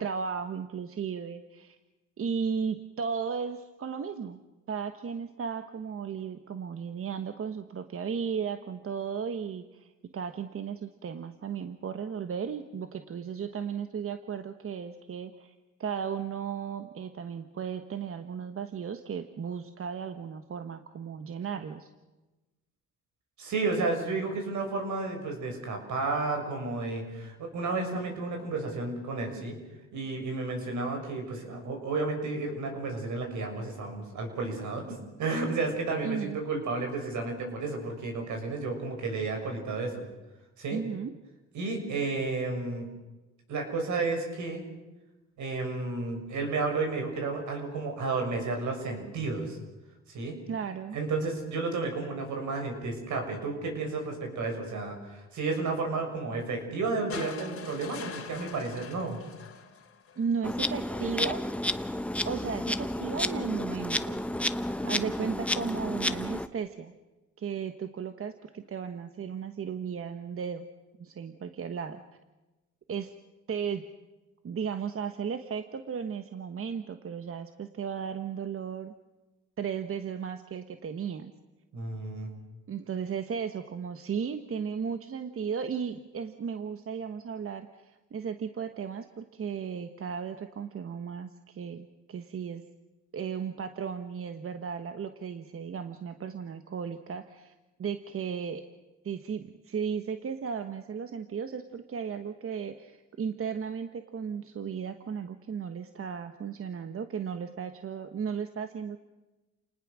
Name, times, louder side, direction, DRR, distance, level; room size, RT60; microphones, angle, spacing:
voice 1, 0.0-1.8 2.2-4.4 4.7-15.5 15.8-21.9 36.0-36.4 40.7-41.1 50.5-51.0 60.2-61.4 62.2-64.2 64.8-66.9 67.4-70.7 71.0-72.0 72.9-73.1 73.5-73.8 74.4-78.9 79.6-81.3 82.7-92.6 93.1-97.5 97.8-98.6 99.0-109.0, right 6 dB, 45° right, 8 dB, 1.4 m, -35 dB
voice 2, 23.4-29.5 29.9-40.0 40.6-40.8 41.5-42.9 43.5-44.6 45.4-49.6 50.1-50.4 50.9-59.2 81.7-82.3, right 3 dB, 75° right, 3 dB, 6.8 m, -32 dB
sound 1, 57.1-60.4 61.7-61.8, left 6 dB, 45° left, 2.8 m, -43 dB
Insect, 60.4-66.5, left 1 dB, 5° left, 1.0 m, -31 dB
29.5 x 19.5 x 6.3 m, 1.1 s
cardioid pair, 90°, 30 cm